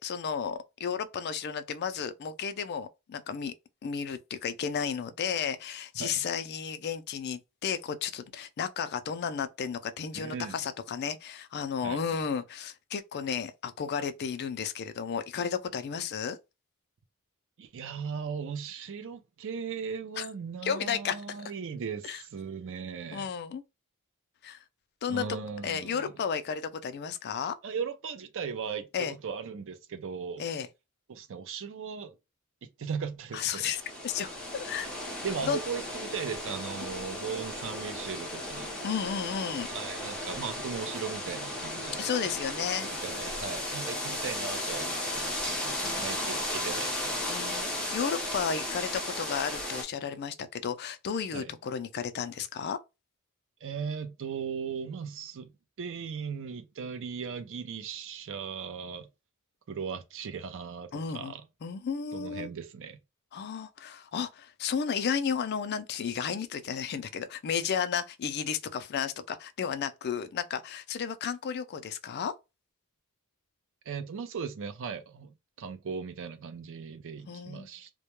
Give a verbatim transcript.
その、ヨーロッパのお城なんてまず模型でもなんか見、見るっていうかいけないので、はい。実際に現地に行って、こうちょっと中がどんなになってんのか、天井の高うん。さとかね、あの、はい。うん、結構ね、憧れているんですけれども、行かれたことあります？いやー、お城系は興味ないか。ないですうね。ん。どんうなとこ、えーヨーロッパはん。行かれたことありますか？あ、ヨーロッパ自体は行ったこええ、とはあるんですけど、ええ。そうですね、お城は行ってなかったであ、すね。そうですか。でしょ。でも、あどん、うんそこ行ってみたいです。あの、モン・サン・ミシェルとか。うんうん。はい、なんか、まあ、あそこもお城みたいな感じのそうですよね。みたいで、はい。なんか行ってみたいなとは思ってたんですけど、ちょっと内定つけてないですね。うんヨーロッパ行かれたことがあるっておっしゃられましたけど、どういうとはい。ころに行かれたんですか？えーと、まあ、スペイン、イタリア、ギリシャ、クロアチアうん。とか、うん。うーん。その辺ですね。ああ、あ、そうな、意外にあの、なんて、意外にと言ったら変だけど、メジャーなイギリスとかフランスとかではなく、なんか、それは観光旅行ですか？えーと、まあそうですね。はい。観光みたいな感じで行きまうん。し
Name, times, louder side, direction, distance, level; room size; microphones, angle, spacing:
voice 1, 0.0-3.5 3.8-16.4 20.2-20.3 20.6-21.4 22.0-22.2 23.1-23.6 24.4-24.6 25.0-25.4 25.6-27.5 28.9-29.1 30.4-30.7 33.3-34.9 35.5-35.6 36.8-36.9 38.8-39.7 42.0-42.9 45.8-46.1 47.3-52.8 60.9-61.3 61.6-62.5 63.3-72.3 77.3-77.7, left 7 dB, 50° left, 0.3 m, -33 dB
voice 2, 10.1-10.6 11.8-12.2 17.6-23.3 25.1-26.0 27.6-30.4 31.1-32.1 32.6-33.7 35.2-38.7 39.7-42.0 42.2-42.3 43.0-47.2 51.3-51.5 53.6-55.5 55.8-59.1 59.7-61.4 62.1-63.0 73.9-77.9, right 6 dB, 60° right, 0.4 m, -38 dB
sound 1, 33.6-49.8, left 1 dB, 5° left, 0.7 m, -35 dB
2.2 x 2.1 x 2.9 m
head